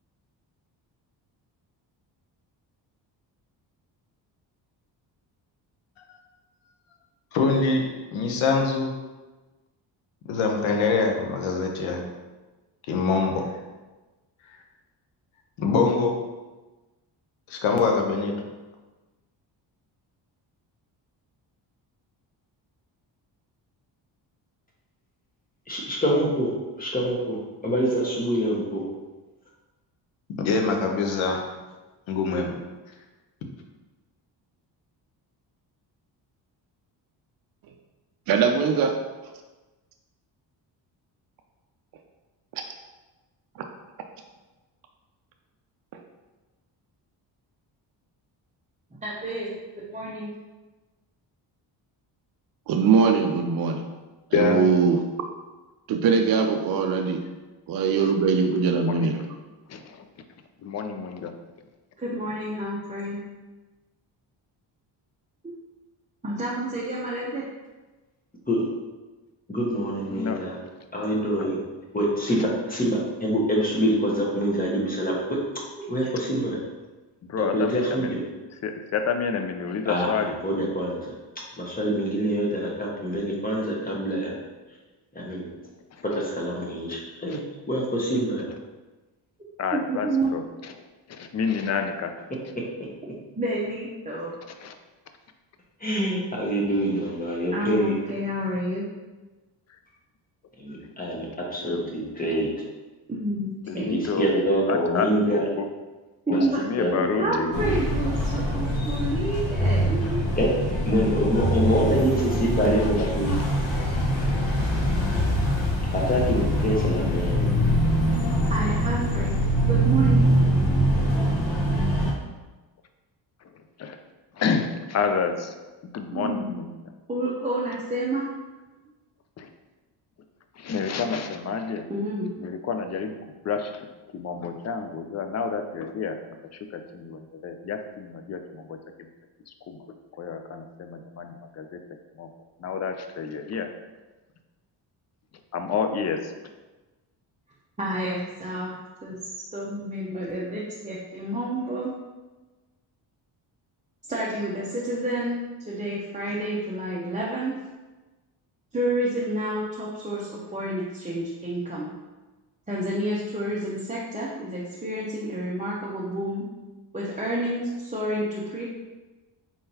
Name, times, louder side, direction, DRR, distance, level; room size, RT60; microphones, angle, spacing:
voice 1, 7.3-9.0 10.2-12.1 12.9-13.6 14.5-14.6 15.6-16.2 17.5-18.4 30.4-31.4 32.1-32.5 54.3-54.6, left 4 dB, 85° left, 3 dB, 0.8 m, -24 dB
voice 2, 25.7-26.5 26.8-27.4 27.6-28.8 68.5-68.6 69.5-70.6 70.9-71.6 71.9-72.4 72.7-75.4 75.9-76.6 77.5-78.2 79.8-81.1 81.6-84.4 85.1-85.5 86.0-88.5 95.8-97.9 100.6-101.3 101.5-102.5 103.9-105.5 106.3-106.4 106.8-107.7 110.4-110.5 110.8-113.4 115.9-117.5, equal, 20° left, -3 dB, 1.2 m, -25 dB
voice 3, 38.3-39.0 42.5-42.6 43.6-43.7 45.9-46.0 52.7-53.8 54.3-55.0 55.9-57.2 57.7-59.2, right 5 dB, 50° right, 3 dB, 0.5 m, -21 dB
voice 4, 49.0-49.5 49.9-50.3 62.0-63.2 66.2-67.4 89.7-90.3 93.4-94.4 97.5-98.9 103.1-103.8 106.3-106.6 107.2-110.2 118.5-119.4 119.6-120.4 126.1-126.5 127.1-128.3 131.9-132.3 147.8-151.9 154.1-157.6 158.7-161.9 162.7-166.5 166.9-168.7, right 1 dB, 15° right, -6 dB, 0.7 m, -29 dB
voice 5, 59.7-60.1 60.6-61.3 70.1-70.4 71.4-71.5 77.3-78.2 78.6-80.4 85.9-86.0 86.9-87.0 87.3-87.4 89.6-90.7 91.1-92.1 94.6-94.7 101.6-101.9 103.6-104.3 104.7-105.7 106.3-107.7 111.9-112.1 123.5-124.0 124.3-125.5 125.9-126.7 129.4-129.5 130.5-131.9 132.4-133.2 133.4-133.9 134.1-136.2 136.7-139.1 139.5-139.8 140.2-141.8 142.1-142.3 142.6-143.7 145.5-146.3, left 6 dB, 35° left, 7 dB, 0.5 m, -30 dB
sound 1, 107.5-122.1, equal, 70° left, 1.2 m, -23 dB
4.4 x 3.7 x 2.8 m, 1.2 s
cardioid pair, 80°, 46 cm